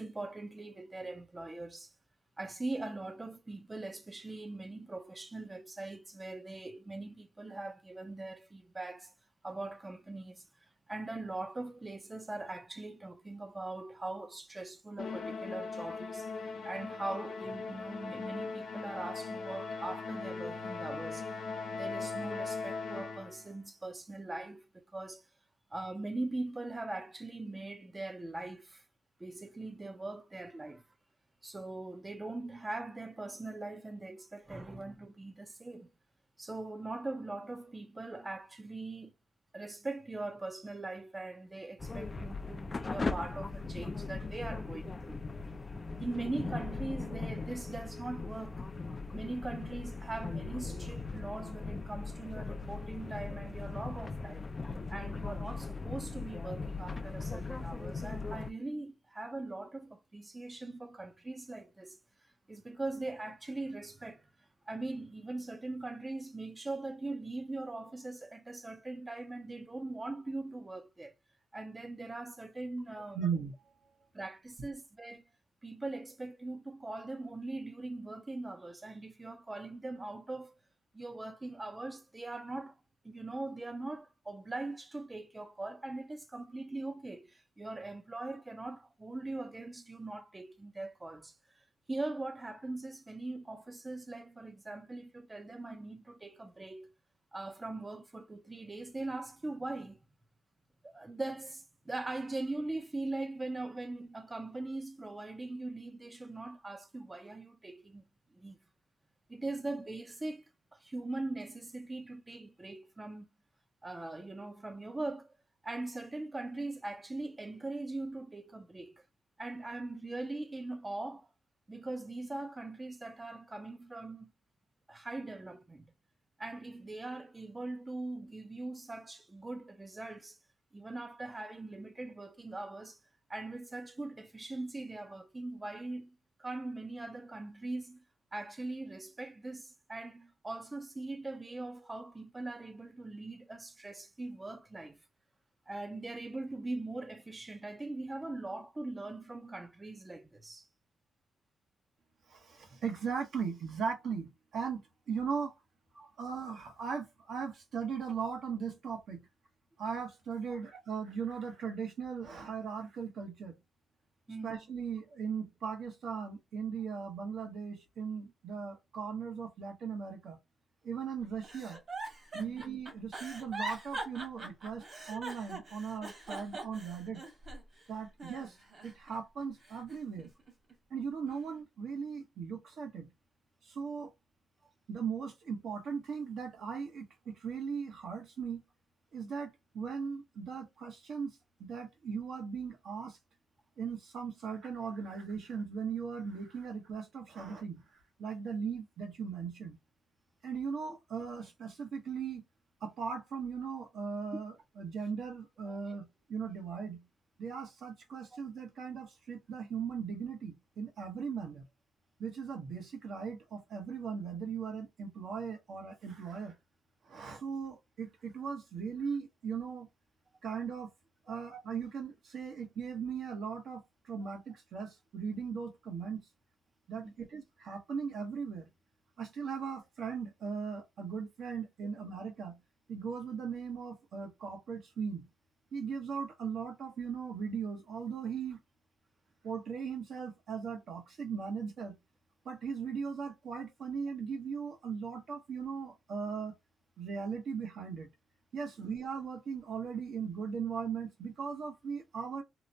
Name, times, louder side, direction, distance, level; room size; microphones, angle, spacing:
voice 1, 0.0-1.9 2.4-9.1 9.4-21.3 21.7-25.3 25.7-28.8 29.2-30.8 31.4-35.9 36.4-39.1 39.5-45.2 46.0-48.6 49.1-54.5 54.9-64.3 64.6-71.1 71.5-73.4 74.1-75.2 75.6-80.5 80.9-82.8 83.0-96.9 97.3-100.0 100.8-108.1 108.3-108.6 109.3-113.3 113.8-115.4 115.6-119.0 119.4-121.3 121.7-124.3 124.9-125.9 126.4-130.4 130.7-133.0 133.3-138.0 138.3-145.0 145.7-150.7 156.0-156.1 160.5-160.6 164.3-164.6 172.3-172.6 184.6-184.7 205.6-205.8 208.3-208.4 221.3-221.4 226.9-227.1 248.6-248.7, right 2 dB, 20° right, 0.5 m, -41 dB
Musical instrument, 15.0-23.5, left 4 dB, 65° left, 0.7 m, -39 dB
sound 1, 41.8-58.5, left 3 dB, 30° left, 0.4 m, -39 dB
voice 2, 73.1-73.5 152.3-155.6 156.2-159.2 159.8-163.5 164.4-170.4 170.8-171.8 172.3-177.2 177.9-178.6 178.8-180.3 180.9-183.1 183.6-184.1 184.9-188.6 189.1-193.2 193.8-197.8 198.2-199.8 200.4-202.4 202.8-207.0 207.4-211.6 212.2-216.5 217.0-219.9 220.4-220.9 221.3-226.2 226.9-228.7 229.2-232.6 232.9-235.3 235.7-238.6 239.4-242.0 242.4-246.5 247.0-248.1 248.5-252.4, right 6 dB, 70° right, 0.9 m, -38 dB
Giggle, 171.4-177.8 178.2-179.2 179.6-180.7 181.3-181.6, right 2 dB, 55° right, 1.3 m, -43 dB
2.8 x 2.1 x 2.6 m
cardioid pair, 80°, 0 cm